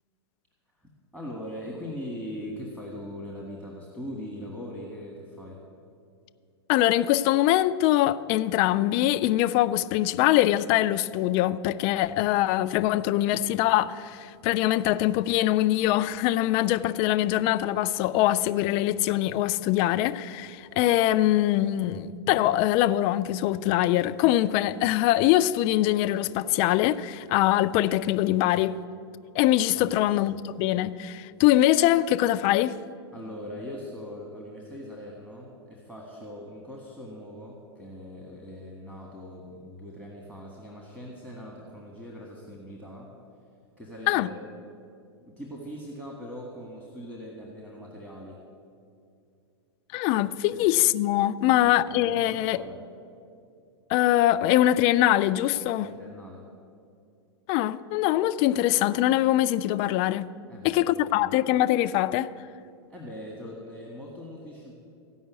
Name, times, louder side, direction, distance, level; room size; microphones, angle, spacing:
voice 1, 1.1-5.6 29.8-30.2 33.1-43.1 43.8-44.4 45.2-48.4 50.5-50.6 51.4-52.8 55.8-56.5 60.5-61.6 62.9-64.7, equal, 5° right, 1.7 m, -41 dB
voice 2, 6.7-28.8 29.3-32.8 44.1-44.3 49.9-52.6 53.9-55.9 57.5-60.3 60.6-62.3, left 14 dB, 40° left, 0.4 m, -23 dB
16.0 x 5.6 x 8.2 m
hypercardioid pair, 130°, 15 cm